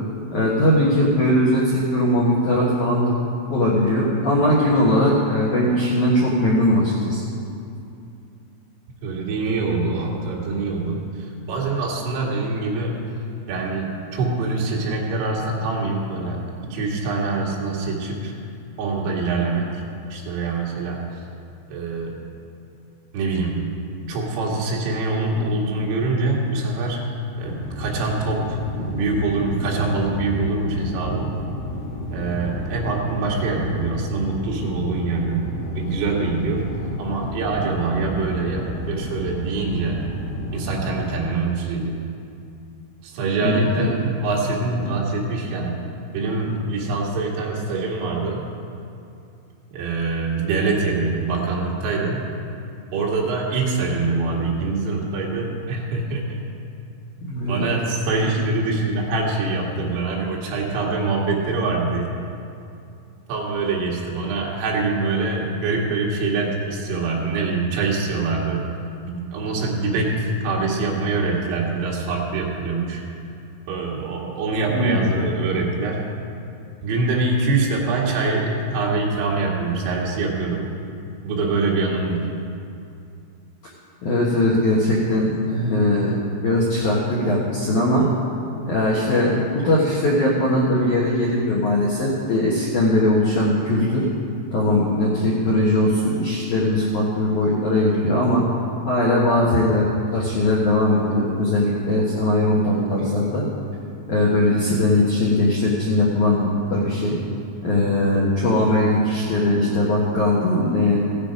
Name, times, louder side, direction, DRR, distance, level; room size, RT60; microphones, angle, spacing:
voice 1, 0.3-3.2 3.5-7.2 43.4-43.9 57.2-57.7 58.2-58.3 74.7-75.1 84.0-86.1 86.4-88.1 88.7-94.1 94.5-98.4 98.9-103.5 104.1-107.2 107.6-111.0, left 1 dB, 75° left, -5 dB, 1.8 m, -20 dB
voice 2, 9.0-13.0 13.5-18.3 18.8-19.8 20.1-21.3 21.7-22.2 23.1-23.7 24.1-27.0 27.4-31.3 32.1-35.5 35.7-36.7 37.0-40.1 40.5-42.0 43.0-45.7 46.1-48.5 49.7-52.3 52.9-56.4 57.5-62.1 63.3-68.7 69.0-73.0 73.7-76.0 76.8-80.7 81.2-82.3, right 3 dB, 85° right, -3 dB, 4.4 m, -24 dB
sound 1, 27.5-41.1, left 1 dB, 50° left, 3.8 m, -31 dB
16.5 x 8.9 x 5.1 m, 2.6 s
omnidirectional pair, 5.8 m